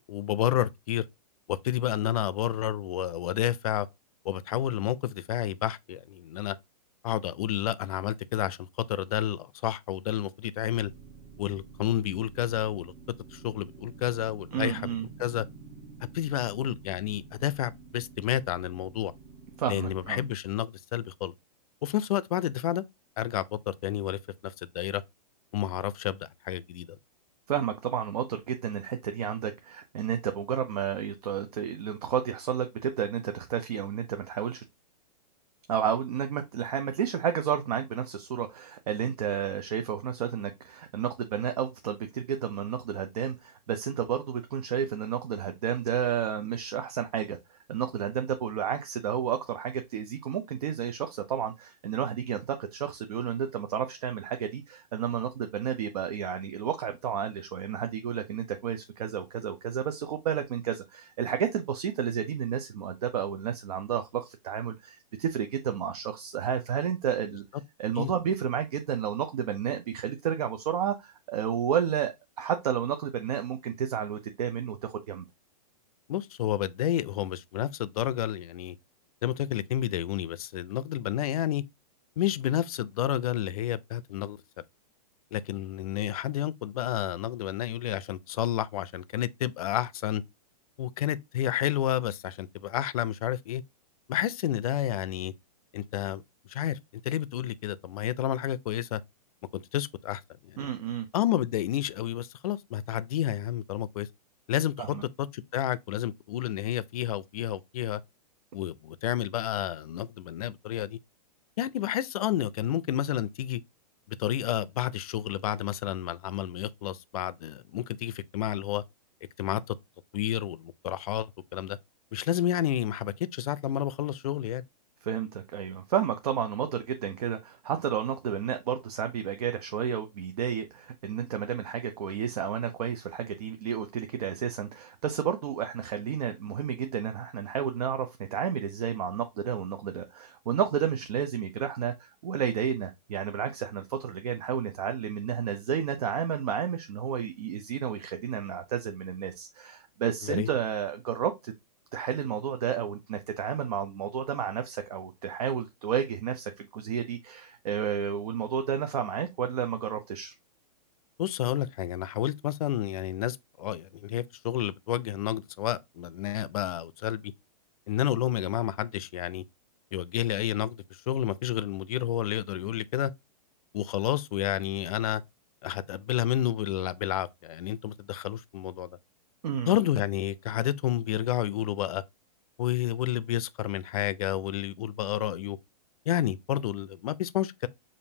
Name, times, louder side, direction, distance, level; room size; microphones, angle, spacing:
voice 1, 0.1-1.0 1.5-3.9 4.2-6.6 7.0-10.9 11.4-12.9 13.3-14.9 15.2-15.5 16.1-19.1 19.7-21.3 21.8-22.8 23.2-25.0 25.5-26.2 26.4-27.0 68.0-68.1 76.1-78.8 79.2-81.6 82.2-84.6 85.3-90.2 90.8-93.6 94.1-95.3 95.7-96.2 96.5-99.0 99.5-100.7 101.1-104.1 104.5-108.0 108.5-111.0 111.6-113.6 114.1-118.8 119.4-119.8 120.1-121.8 122.1-124.6 150.2-150.5 161.2-167.3 167.9-169.4 169.9-173.1 173.7-175.2 175.6-178.9 179.7-182.0 182.6-185.6 186.1-187.7, left 12 dB, 60° left, 0.4 m, -30 dB
sound 1, 10.7-20.2, right 4 dB, 25° right, 0.9 m, -49 dB
voice 2, 14.5-15.1 19.6-20.2 27.5-34.6 35.7-67.4 67.8-75.3 100.6-101.1 104.8-105.0 125.0-151.5 151.9-160.3 179.4-179.8, right 8 dB, 65° right, 0.6 m, -31 dB
5.2 x 2.6 x 2.6 m
hypercardioid pair, 130°, 21 cm